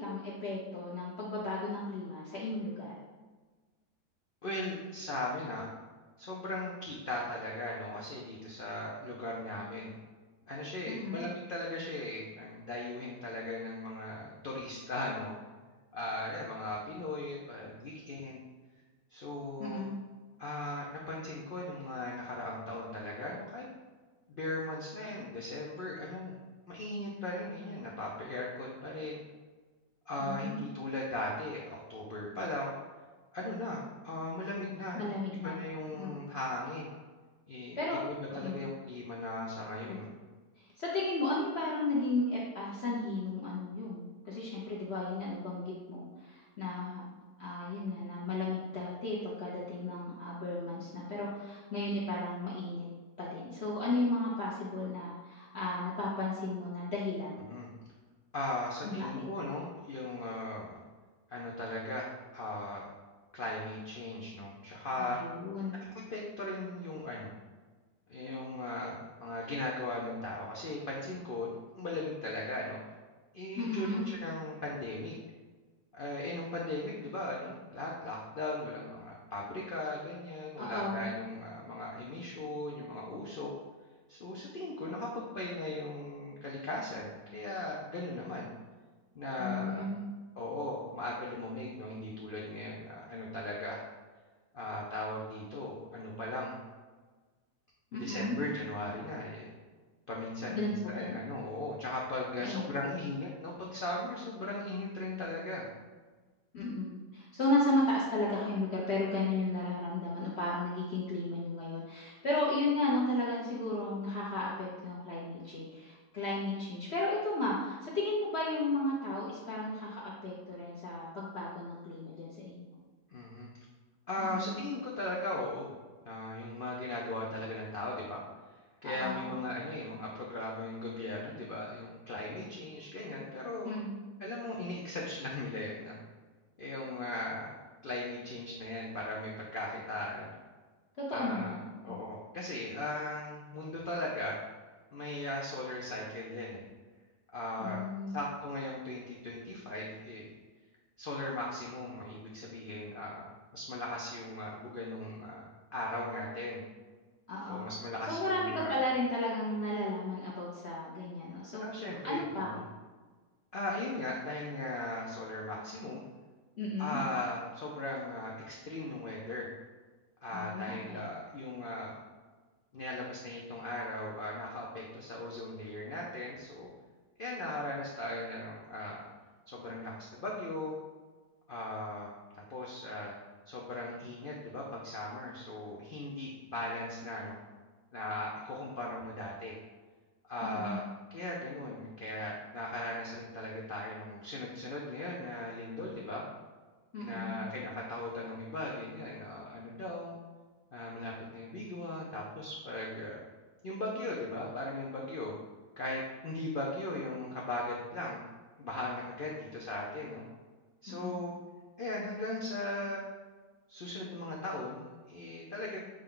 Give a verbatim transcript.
Ang epekto ng pagbabago ng klima sa inyong lugar? Well, sa'min, ah, sobrang kita talaga 'no, kasi dito sa lugar namin, ano siya, eh, Mm. malamig talaga siya, eh, ang dayuhin talaga ng mga turista 'no, ah, 'yan mga Pinoy 'pag weekend. So, Mm. ah, napansin ko nung mga nakaraang taon talaga 'no, kahit bare months na 'yan, December ano, mainit pa rin, ganyan, napapa-aircon pa rin. Ah, Hmm. hindi tulad dati October pa lang ano na, ah, malamig na 'no, Malamig iba na. na yung Mm. hangin, eh, Pero iba-iba talaga mm, yung klima na sa ngayon 'no. sa tingin mo ano yung parang naging ep ah, sanhi nung anong yun? Kasi siyempre 'di ba yun nga nabanggit mo na, ah, yun nga na malamig dati pagkadating ng, ah, bare months na pero ngayon, eh, parang mainit pa din. So ano yung mga possible na, ah, napapansin mo na dahilan Mm. Ah, sa kung tingin bakit? ko 'no, yung, ah, ano talaga, ah, climate change 'no, tsaka Ayun. nakaapekto rin yung ano, yung, ah, mga ginagawa ng tao. Kasi pansin ko nung malamig talaga 'no, eh, during Mm. siya ng pandemic. Ah, eh, nung pandemic 'di ba ano, lahat lockdown, walang mga pabrika ganyan, wala Oo. gaanong, ah, mga emission, yung mga usok. So, sa tingin ko nakapagpahinga yung kalikasan kaya gano'n naman na Hmm. oo, maaga lumamig 'no, hindi tulad ngayon na ano talaga, ah, tawag dito, ano pa lang, Mm. December, January na, eh, Dun pa paminsan-minsan din? ano oo, tsaka 'pag, ah, Mainit sobrang din? init 'no, 'pag summer sobrang init rin talaga. Mm. So, nasa mataas talaga kayong lugar pero gano'n yung nararamdaman o parang nagiging klima niyo ngayon. Pero yun nga 'no, talagang siguro nakakaapekto yung climate change climate change. Pero ito nga, sa tingin mo ba yung mga tao is parang nakakaapekto rin sa pagbago ng klima diyan sa inyo? Mhm. Ah, sa Mm. tingin ko talaga oo, na yung mga ginagawa talaga ng tao 'di ba? Kaya may Oo. mga ano, eh, mga programa yung gobyerno 'di ba, yung climate change ganyan. Pero Hmm. alam mo ini-exagge lang nila 'yan 'no, yung, ah, climate change na 'yan para may pagkakitaan. Totoo Ah, naman, oo. oo, kasi ang mundo talaga may, ah, solar cycle 'yan, eh. Ah, Hmm. sakto ngayong twenty twenty-five, eh, solar maximum. Ibig sabihin, ah, mas malakas yung, ah, buga nung, ah, araw natin. Oo. So, mas So, malakas yung, marami ka ah pala rin talagang nalalaman about sa ganyan 'no. So, ah, siyempre, ano pa? oo. Ah, ayun nga, dahil nga solar maximum, Mm. ah, sobrang, ah, extreme nung weather. Ah, Hmm, dahil, okey. ah, yung, ah, nilalabas na init nung araw, ah, nakakaapekto sa ozone layer natin. So, ayan nakakaranas tayo ng, ah, sobrang lakas na bagyo, ah, tapos, ah, sobrang init 'di ba 'pag summer. So, hindi balance na 'no, na ikukumpara mo dati. Ah, Mm. kaya gano'n. Kaya nakakaranas rin talaga tayo nung sunod-sunod ngayon na lindol 'di ba? Mm. Na kinakatakutan nung iba ganyan na ano daw, ah, malapit na yung big one tapos 'pag, ah, yung bagyo 'di ba, parang yung bagyo, kahit hindi bagyo yung habagat lang, baha na agad dito sa atin 'no. Mm. So, ayan hanggang sa susunod na mga taon, eh, talagang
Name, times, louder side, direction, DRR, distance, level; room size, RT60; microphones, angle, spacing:
voice 1, 0.0-2.9 10.9-11.2 19.6-19.9 30.2-30.6 34.9-35.6 35.9-36.2 37.8-38.0 38.3-38.7 39.9-40.0 40.6-52.9 53.2-57.4 58.8-59.2 65.0-65.8 73.5-74.1 80.6-81.1 89.4-90.0 97.9-98.4 100.5-101.2 102.4-102.7 102.9-103.0 106.5-122.8 124.2-124.6 128.8-129.3 133.6-133.9 141.0-142.0 147.6-148.2 157.3-157.7 158.1-162.6 166.6-167.0 170.3-171.1 190.4-190.8 196.9-197.4 210.9-211.2, left 2 dB, 55° left, -6 dB, 0.8 m, -34 dB
voice 2, 4.4-5.7 6.2-9.9 10.5-15.3 15.9-18.4 19.1-19.9 20.4-23.7 24.3-26.4 26.7-29.2 30.1-32.7 33.3-36.9 37.5-40.1 57.5-57.7 58.3-60.8 61.3-62.9 63.3-65.2 65.9-67.3 68.1-72.8 73.3-75.1 75.9-83.5 84.1-88.5 89.1-89.9 90.4-93.8 94.5-96.5 97.9-99.5 100.1-105.7 123.1-123.5 124.1-125.7 126.0-128.2 128.8-133.7 134.2-135.9 136.6-137.5 137.8-140.4 141.1-141.5 141.8-144.4 144.9-146.6 147.3-147.8 148.1-150.4 151.0-156.6 157.5-158.8 161.6-162.6 163.5-166.0 166.8-169.5 170.2-172.0 172.7-176.7 177.2-179.1 179.5-180.7 181.5-183.1 183.5-187.4 187.9-189.5 190.3-190.8 191.1-196.3 197.0-200.2 200.7-203.2 203.6-205.3 205.8-208.2 208.6-210.2 210.8-211.3 211.8-213.0 213.7-215.8, left 2 dB, 85° left, -3 dB, 0.4 m, -38 dB
6.4 x 2.3 x 3.7 m, 1.3 s
omnidirectional pair, 1.8 m